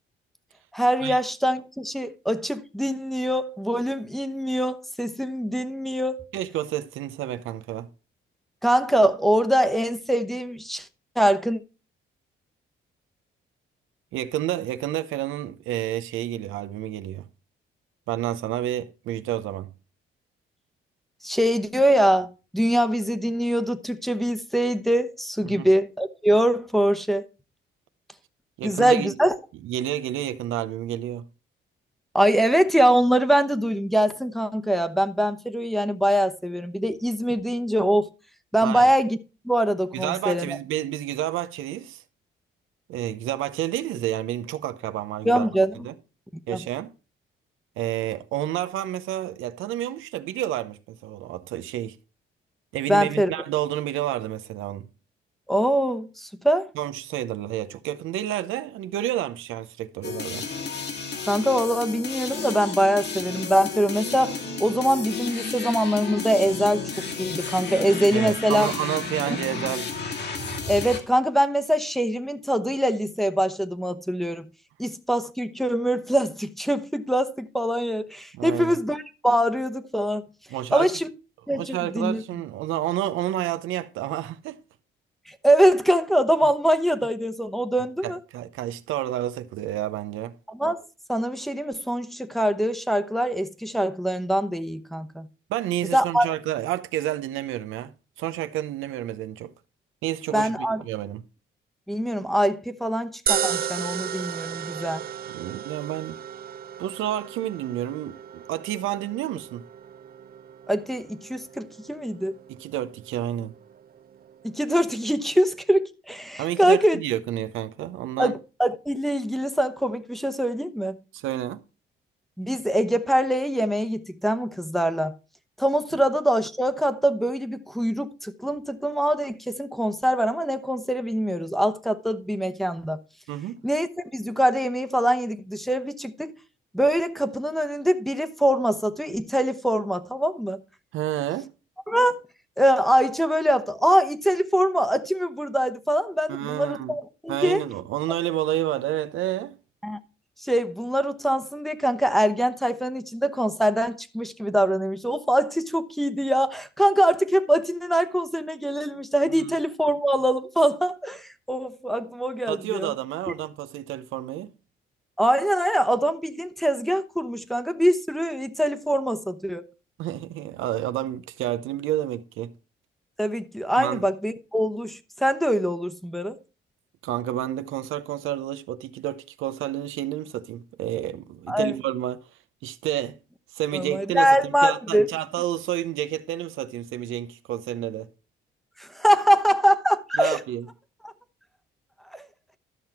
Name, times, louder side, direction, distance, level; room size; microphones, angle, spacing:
voice 1, 0.7-6.2 8.6-10.9 11.2-11.6 21.2-27.2 28.6-29.3 32.1-38.1 38.5-39.2 39.4-40.6 45.2-45.9 46.5-46.6 52.9-53.3 55.5-56.7 61.2-68.7 69.3-69.4 70.7-74.5 74.8-80.2 80.7-81.1 81.5-82.2 85.3-88.2 90.5-90.8 91.1-95.3 95.9-96.3 100.3-100.8 101.9-105.0 110.7-112.3 114.4-117.0 118.2-121.0 122.4-125.1 125.6-133.0 133.6-136.3 136.7-140.6 141.9-142.2 142.6-147.6 149.8-150.0 150.4-162.9 165.2-169.6 173.2-176.4 181.5-181.7 183.7-185.1 188.8-190.4 191.0-191.1 192.1-192.2, equal, ahead, 0.9 m, -23 dB
voice 2, 6.3-7.9 14.1-17.2 18.1-19.7 25.4-25.7 28.6-29.1 29.6-31.2 38.6-38.9 39.9-42.0 42.9-45.5 45.8-45.9 46.5-46.9 47.8-52.0 52.7-54.9 56.7-60.5 68.1-69.9 78.3-78.8 80.5-80.9 81.5-84.6 88.0-90.3 95.5-97.9 98.2-99.5 100.0-101.2 105.3-106.2 106.8-109.6 112.5-113.5 116.4-118.3 121.1-121.6 133.3-133.6 140.9-141.5 146.3-147.0 147.3-149.5 162.5-164.5 170.0-172.5 173.8-174.0 177.0-182.2 182.6-183.2 183.5-188.1 190.2-190.6, right 13 dB, 90° right, 0.7 m, -30 dB
sound 1, 60.0-71.0, left 5 dB, 60° left, 2.1 m, -32 dB
sound 2, 103.3-115.6, right 9 dB, 50° right, 0.6 m, -35 dB
12.5 x 5.8 x 4.5 m
cardioid pair, 90°, 20 cm